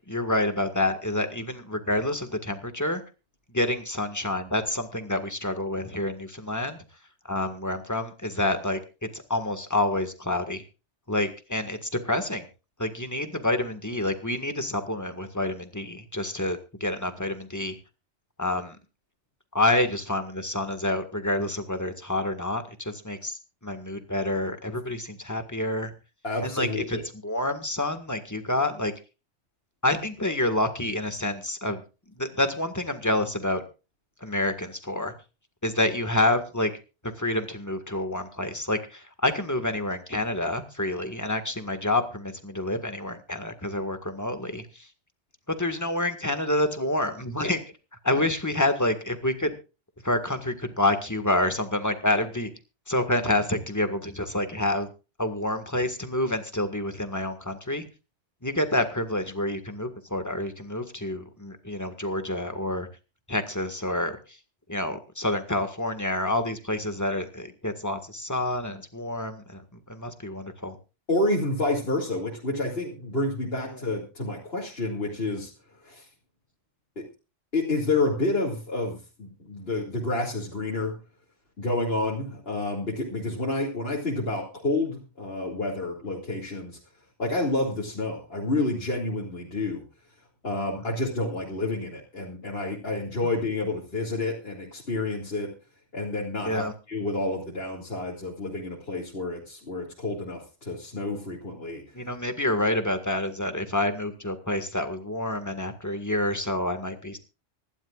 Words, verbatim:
you're right about that, is that even regardless of the temperature, getting sunshine, that's something that we struggle with here in Newfoundland, um, where I'm from, is that like it's almost always cloudy. Like, and it's depressing. Like you need the vitamin D. Like we need to supplement with vitamin D just to get enough vitamin D. Um, I just find when the sun is out, regardless of whether it's hot or not, it just makes my mood better. Everybody seems happier. And like if Absolutely. it's warm sun like you got, like I think that you're lucky in a sense of th that's one thing I'm jealous about Americans for, is that you have like the freedom to move to a warm place. Like I can move anywhere in Canada freely, and actually my job permits me to live anywhere in Canada because I work remotely. But there's nowhere in Canada that's warm. Like I wish we had like if we could if our country could buy Cuba or something like that, it'd be so fantastic to be able to just like have a warm place to move and still be within my own country. You get that privilege where you can move to Florida or you can move to, m- you know, Georgia or Texas or, you know, Southern California or all these places that are, it gets lots of sun and it's warm and it, it must be wonderful. Or even vice versa, which which I think brings me back to to my question, which is i- is there a bit of of the the grass is greener going on? Um, because because when I when I think about cold uh, weather locations, like I love the snow, I really genuinely do. Um, I just don't like living in it, and and I I enjoy being able to visit it and experience it, and then not have Yeah. to deal with all of the downsides of living in a place where it's where it's cold enough to snow frequently. You know, maybe you're right about that, is that if I moved to a place that was warm and after a year or so I might be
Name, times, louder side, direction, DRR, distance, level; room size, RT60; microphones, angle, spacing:
voice 1, 0.1-3.0 3.5-6.8 7.3-8.8 9.1-10.6 11.1-12.5 12.8-17.8 18.4-18.8 19.5-25.9 26.4-27.0 27.2-28.9 29.8-31.8 32.2-33.6 34.2-35.1 35.6-36.7 37.2-44.9 45.5-47.6 48.0-49.5 50.0-52.5 52.9-54.9 55.2-57.9 58.4-62.9 63.3-64.2 64.7-70.8 73.7-73.8 96.4-96.7 101.9-107.2, left 1 dB, 15° left, 8 dB, 1.7 m, -28 dB
voice 2, 26.2-27.0 71.1-75.5 75.8-76.1 77.0-77.1 77.5-81.0 81.6-86.8 87.2-89.8 90.4-95.5 95.9-101.8, left 2 dB, 55° left, -3 dB, 2.8 m, -29 dB
25.5 x 12.0 x 2.5 m, 0.31 s
omnidirectional pair, 1.2 m